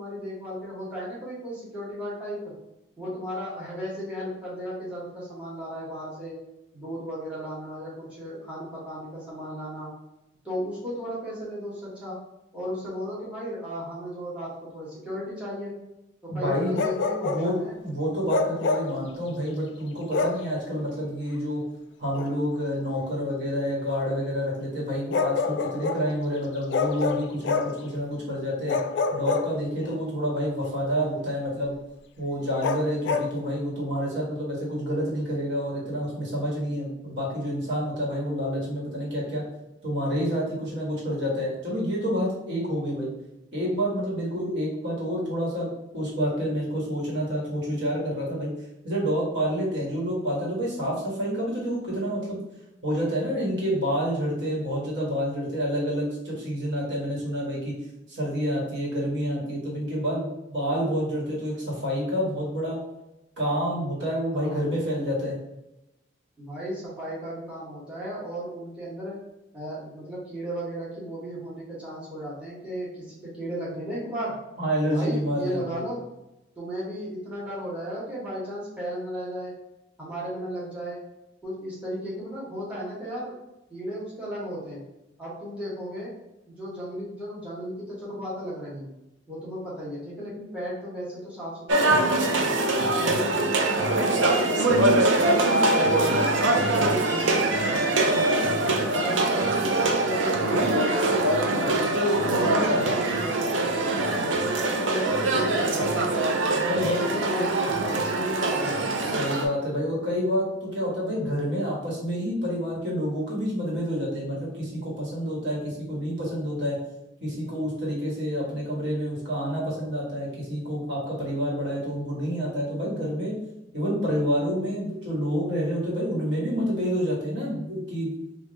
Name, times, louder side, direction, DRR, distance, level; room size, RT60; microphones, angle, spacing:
voice 1, 0.0-2.5 3.0-6.4 6.7-9.9 10.4-12.1 12.5-15.7 16.2-17.7 64.3-64.6 66.4-69.2 69.5-74.3 74.8-76.0 76.6-79.5 80.0-81.0 81.4-83.3 83.7-84.8 85.2-86.1 86.5-88.9 89.3-92.5 93.0-96.2 96.5-98.6 98.9-101.8 102.2-103.7 104.4-106.1 106.5-108.9, equal, 5° right, -8 dB, 1.3 m, -35 dB
voice 2, 16.3-16.8 17.2-17.5 17.8-21.6 22.0-28.8 29.1-31.7 32.2-39.4 39.8-43.1 43.5-48.5 48.8-52.4 52.8-57.7 58.1-62.8 63.4-65.4 74.6-75.8 106.7-106.9 109.0-116.8 117.2-123.3 123.7-128.1, equal, 60° right, -5 dB, 1.4 m, -28 dB
Bark, 16.7-17.5 18.3-19.0 20.1-20.5 22.1-22.3 25.1-26.1 26.7-27.8 28.7-29.9 32.6-33.3, left 4 dB, 65° left, 0.3 m, -27 dB
sound 1, 91.7-109.5, right 2 dB, 85° right, 0.6 m, -23 dB
3.5 x 2.4 x 3.8 m, 0.93 s
head